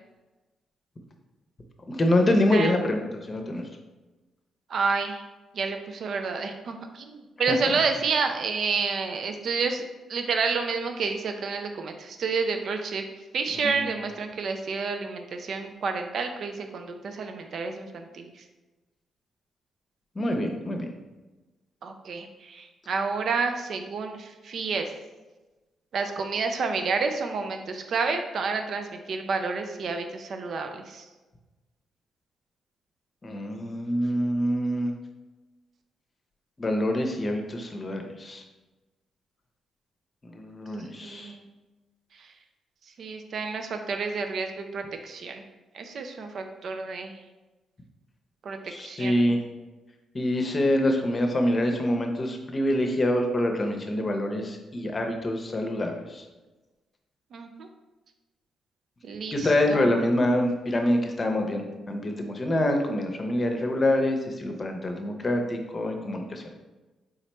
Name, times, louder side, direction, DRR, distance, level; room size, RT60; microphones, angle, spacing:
voice 1, 1.9-3.6 7.5-7.6 13.5-13.8 20.2-20.9 33.2-34.9 36.6-38.4 40.2-41.3 48.7-49.4 50.1-56.2 59.3-66.5, left 1 dB, 35° left, 4 dB, 0.8 m, -26 dB
voice 2, 4.7-5.2 5.5-9.8 10.1-13.0 13.3-18.3 21.8-24.9 25.9-31.1 41.0-41.5 42.2-42.3 43.0-45.4 45.7-47.1 48.4-49.3 57.3-57.7 59.0-59.9, right 4 dB, 60° right, 5 dB, 0.5 m, -30 dB
4.1 x 3.8 x 3.0 m, 1.1 s
hypercardioid pair, 40°, 0 cm